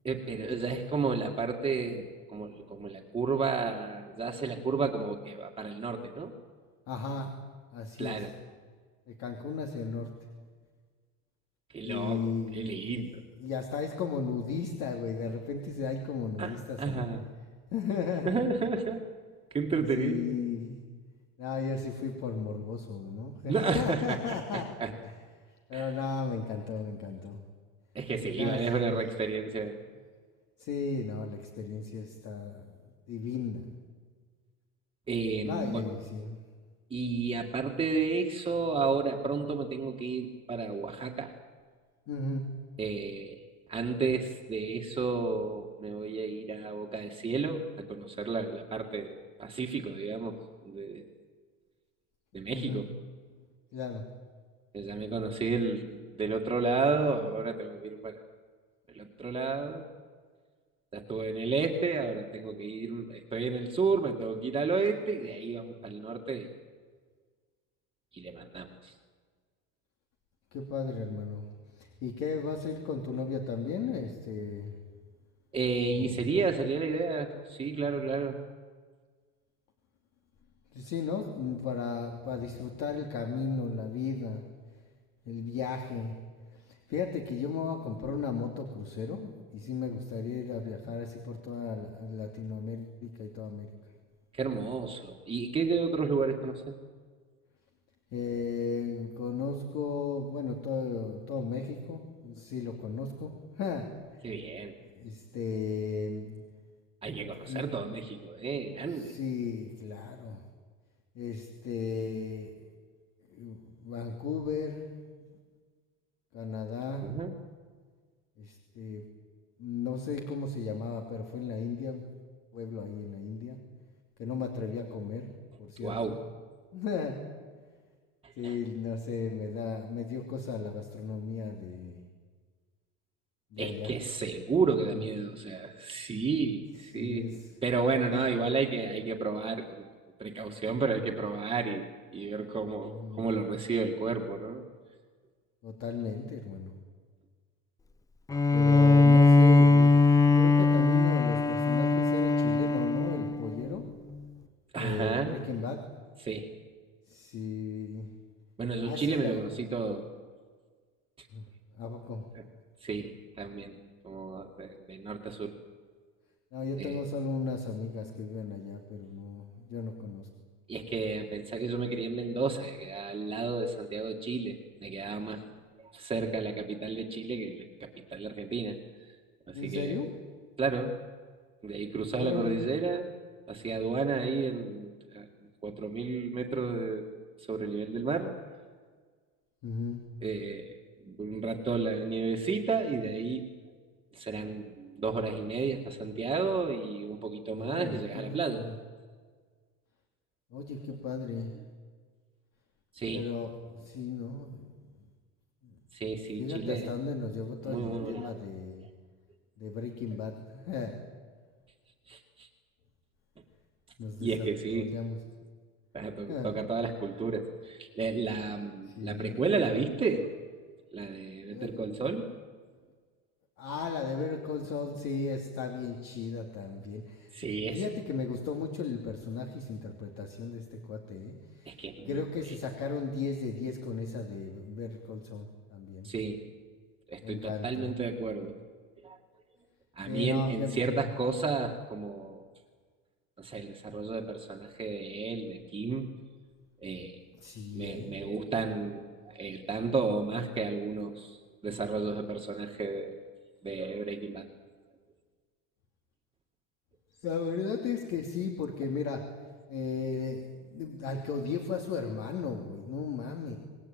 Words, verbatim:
Eh, pero ya es como la parte, como, como la curva, ya hace la curva como que va para el norte, ¿no? Ajá, así Claro, es. De Cancún hacia el norte. qué loco, qué Y, lindo. y hasta es como nudista, güey. De repente se hay como nudistas ahí. Ajá. Qué entretenido. Sí. No, yo sí fui por morboso, ¿no? Pero no, me encantó, me encantó. Es que sí, igual es una re experiencia. Sí, no, la experiencia está divina. Eh, Ay, bueno, sí. y aparte de eso, ahora pronto me tengo que ir para Oaxaca. Ujú. Eh, antes de eso me voy a ir a Boca de Cielo a conocer la, la parte pacífico, digamos, de, de Ujú. México. Claro. Que ya me conocí del, del otro lado, ahora tengo que ir para el otro lado. Ya estuve en el este, ahora tengo que ir, estoy en el sur, me tengo que ir al oeste y de ahí vamos para el norte y le mandamos. Qué padre, hermano. ¿Y qué vas a ir con tu novia también? Este. Eh, y sería, sería la idea, sí, claro, claro. Sí, ¿no? Para, para disfrutar el camino, la vida, el viaje. Fíjate que yo me voy a comprar una moto crucero y sí me gustaría ir a viajar así por toda la- Latinoamérica y toda América. Qué hermoso. ¿Y qué, qué otros lugares conoces? Eh, conozco, bueno, todo, todo México, sí lo conozco. Qué bien. Este, Hay que conocer todo México, ¿eh? Grande. sí, claro. Este, Vancouver, Canadá, Ajá. este, no sé cómo se llamaba, pero fue en la India, un pueblo ahí en la India, que no me atreví a comer, por cierto. Wow. Sí, no sé, me da, me dio cosa la gastronomía de, de Es allá. que seguro que da miedo, o sea, sí, Sí, sí. es, Pero bueno, no, es, igual hay que, hay que probar con precaución, pero hay que probar y, y ver cómo, ujú, cómo lo recibe el cuerpo, ¿no? totalmente, hermano. Pero no sé, creo que también uno de los personajes era chileno, ¿no? El pollero de Ajá, Breaking Bad. sí. Sí. Bueno, yo Ah, Chile sí, me la... lo conocí todo. ¿A poco? Sí, también, como de, de norte a sur. No, yo tengo Eh, solo unas amigas que viven allá, pero no, yo no conozco. y es que pensá que yo me crié en Mendoza, que quedaba al lado de Santiago de Chile, me quedaba más cerca de la capital de Chile que la capital de Argentina. Así ¿En serio? que, claro, de ahí cruzaba la Órale. cordillera, hacía aduana ahí en a cuatro mil metros de- sobre el nivel del mar, Ujú. eh, un rato la nievecita y de ahí serán dos horas y media hasta Santiago y un poquito más y llegas a la playa. Órale. Oye, qué padre. Sí, Pero sí, ¿no? sí, sí, Fíjate hasta dónde Chile, nos llevó todo muy, el muy tema bonito. de, de Breaking Bad. Nos Y es que sí, desarrollamos. para to- toca todas las culturas. La, la, la Sí. precuela, ¿la viste? La de Better Call Saul. Ah, la de Better Call Saul sí está bien chida también. Sí, es, Fíjate que me gustó mucho el personaje y su interpretación de este cuate, ¿eh? es que es muy Creo que se bueno. sacaron diez de diez con esa de Better Call Saul también. Sí, Me estoy encantó. totalmente de acuerdo. A Sí, mí en, no, en que... ciertas cosas, como, no sé, el desarrollo de personaje de él, de Kim, eh, Sí, me, me ¿eh? gustan eh, tanto o más que algunos desarrollos de personaje de, de Breaking Bad. La verdad es que sí, porque mira, eh, al que odié fue a su hermano, güey, no mames.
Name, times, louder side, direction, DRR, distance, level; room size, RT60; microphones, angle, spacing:
voice 1, 0.0-2.0 2.3-6.3 8.0-8.3 11.7-13.2 16.4-17.2 18.3-19.0 19.5-20.4 23.5-24.2 24.5-24.9 25.7-25.9 28.0-29.8 35.1-35.8 36.9-41.3 42.8-43.3 43.7-50.4 50.6-51.0 52.3-52.9 54.7-58.2 58.9-59.8 60.9-66.5 68.1-68.9 75.5-78.4 94.3-96.7 104.2-104.7 107.0-109.1 117.0-117.3 125.8-126.2 128.4-128.6 133.6-137.3 137.6-139.7 140.2-141.8 142.1-144.6 154.7-155.4 156.2-156.5 158.6-160.0 161.2-161.3 162.4-162.5 162.8-163.1 163.4-163.7 164.0-165.5 166.8-167.0 170.7-175.4 175.8-178.8 179.5-180.0 180.6-180.9 181.6-183.1 183.5-185.3 185.6-187.0 187.4-188.3 190.2-190.7 191.0-193.5 194.1-198.6 202.9-203.2 205.9-206.9 207.6-208.4 212.1-212.5 214.2-214.9 215.9-220.3 220.9-222.3 227.3-227.9 231.7-232.2 236.0-236.4 237.1-238.5 239.0-239.2 240.0-242.4 243.4-246.1 246.8-247.2 247.7-251.4 251.6-253.2 253.6-254.5, right 4 dB, 20° right, 1 dB, 2.0 m, -32 dB
voice 2, 6.9-7.3 7.7-8.3 9.1-10.1 11.8-17.1 17.7-18.4 19.8-20.8 21.4-24.7 25.0-25.1 25.7-27.4 28.3-28.7 30.6-32.7 33.1-33.7 35.4-36.4 42.1-42.4 52.5-52.8 53.7-54.0 70.5-71.5 71.8-74.7 75.9-76.2 80.7-84.4 85.3-86.2 86.5-93.7 98.1-103.9 104.9-106.4 107.2-107.6 108.9-110.4 111.1-112.7 113.3-114.9 115.2-115.4 116.3-117.1 118.4-119.0 119.6-122.0 122.5-123.6 124.2-125.3 125.6-126.0 126.7-127.2 128.4-132.0 133.5-133.9 134.9-135.0 136.9-137.5 138.1-138.2 142.9-143.2 145.6-146.7 148.5-150.0 150.3-153.9 154.7-155.8 157.1-158.1 158.8-159.4 161.3-161.4 161.8-162.2 166.5-170.3 179.5-180.1 182.2-182.7 189.6-190.0 197.5-198.7 200.5-201.5 203.1-204.7 206.4-208.9 209.6-211.0 214.0-215.2 216.3-216.5 218.8-219.4 221.5-221.7 223.6-227.3 227.7-236.1 237.2-238.0 240.1-241.0 247.4-248.1 257.2-259.3 259.7-263.6, left 5 dB, 55° left, 3 dB, 3.0 m, -35 dB
Bowed string instrument, 148.3-153.8, left 3 dB, 10° left, 0.6 m, -21 dB
27.0 x 20.0 x 9.2 m, 1.5 s
cardioid pair, 150°, 30 cm